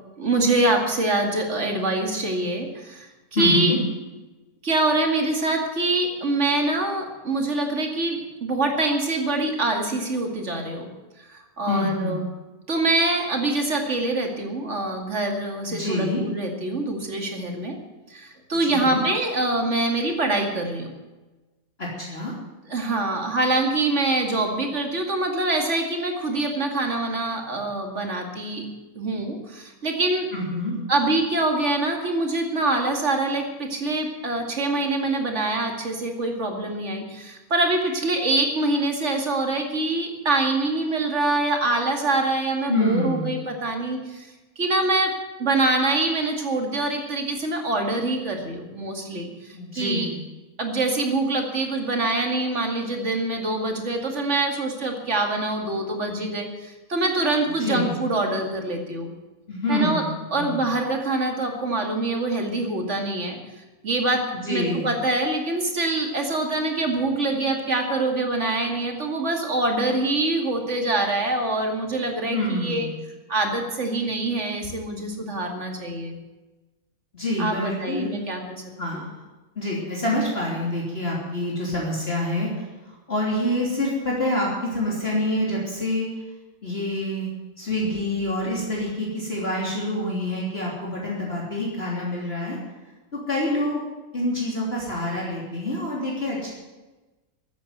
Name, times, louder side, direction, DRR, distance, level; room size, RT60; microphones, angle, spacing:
voice 1, 0.2-3.8 4.6-10.9 11.3-12.2 12.7-17.8 18.1-20.9 22.7-28.7 29.0-30.3 30.9-44.3 44.6-50.1 50.6-59.1 59.7-63.4 63.8-72.9 73.3-76.2 77.4-78.6 78.9-79.0, right 2 dB, 50° right, 3 dB, 2.6 m, -25 dB
voice 2, 3.4-3.8 11.7-12.2 15.7-16.2 18.6-19.0 21.8-22.3 30.3-30.8 42.7-43.4 49.5-50.2 57.6-57.9 59.5-60.1 60.4-60.6 64.4-64.9 72.3-72.9 77.1-78.1 78.8-79.1 79.6-82.6 83.1-86.1 86.6-87.3 87.6-92.6 93.1-93.8 94.1-96.5, left 1 dB, 40° left, -4 dB, 3.5 m, -26 dB
14.5 x 9.2 x 9.3 m, 1.2 s
omnidirectional pair, 1.6 m